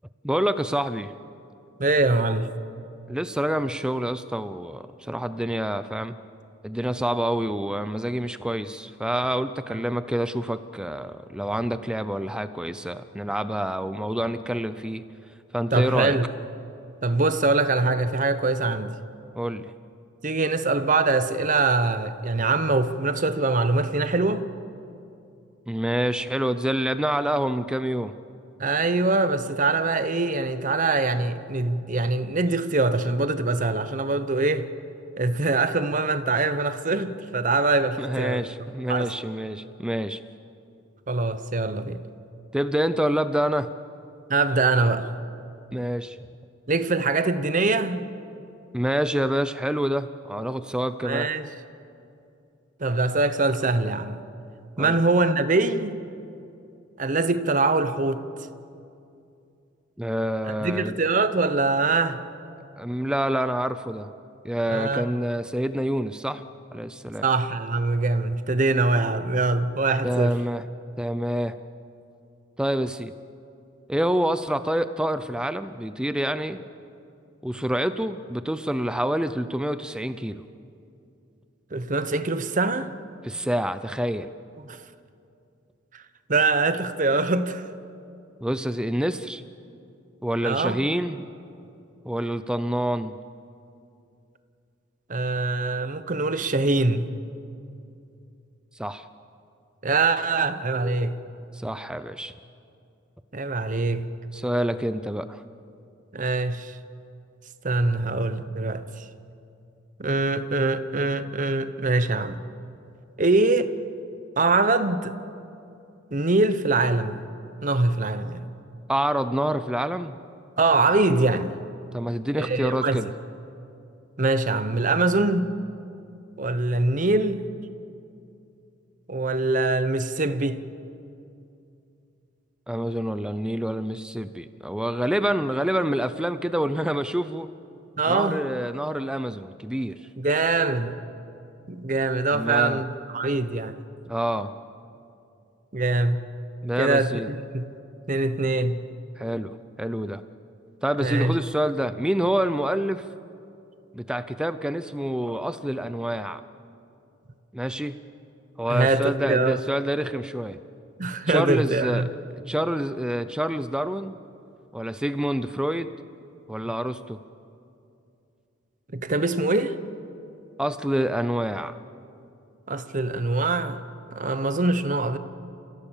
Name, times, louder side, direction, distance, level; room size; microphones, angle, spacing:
voice 1, 0.2-1.1 3.1-6.2 6.6-15.0 15.5-16.2 19.4-19.7 25.7-28.1 38.0-40.2 42.5-43.7 45.7-46.2 48.7-51.3 54.8-55.0 60.0-60.9 62.8-64.1 64.4-66.4 66.7-67.3 70.0-70.6 71.0-71.5 72.6-73.1 73.9-76.6 77.4-80.4 83.2-84.3 88.4-89.4 90.2-91.2 92.0-93.1 98.8-99.0 101.5-102.3 104.3-105.4 118.9-120.2 121.9-123.1 132.7-137.5 138.1-140.0 142.3-142.8 144.1-144.5 146.6-147.3 149.2-150.2 150.8-153.1 153.9-156.4 157.5-158.0 158.6-160.6 161.3-162.0 162.5-164.1 164.7-165.9 166.5-167.2 170.6-171.8, equal, 5° right, 0.5 m, -27 dB
voice 2, 1.8-2.5 9.7-9.8 15.7-16.3 17.0-18.9 20.2-24.5 28.6-34.7 35.2-38.4 38.9-39.1 41.1-42.0 44.3-45.1 46.7-48.0 51.0-51.5 52.8-54.2 54.8-56.0 57.0-58.2 60.6-62.2 64.7-65.1 67.2-70.4 81.7-82.9 84.6-84.8 85.9-86.0 86.3-87.6 90.4-90.8 95.1-97.1 99.8-101.2 103.3-104.1 106.1-106.8 107.6-109.0 110.0-112.4 113.2-113.7 114.4-115.1 116.1-117.2 117.6-118.4 120.6-121.5 122.3-123.0 124.2-125.5 126.4-127.5 129.1-130.6 138.0-138.4 140.2-141.0 141.7-143.8 145.7-146.2 146.8-147.6 148.1-148.8 151.0-151.4 158.7-159.6 161.0-162.1 168.9-169.7 172.7-173.8 174.1-175.2, right 3 dB, 40° right, 0.9 m, -23 dB
30.0 x 16.5 x 7.3 m
head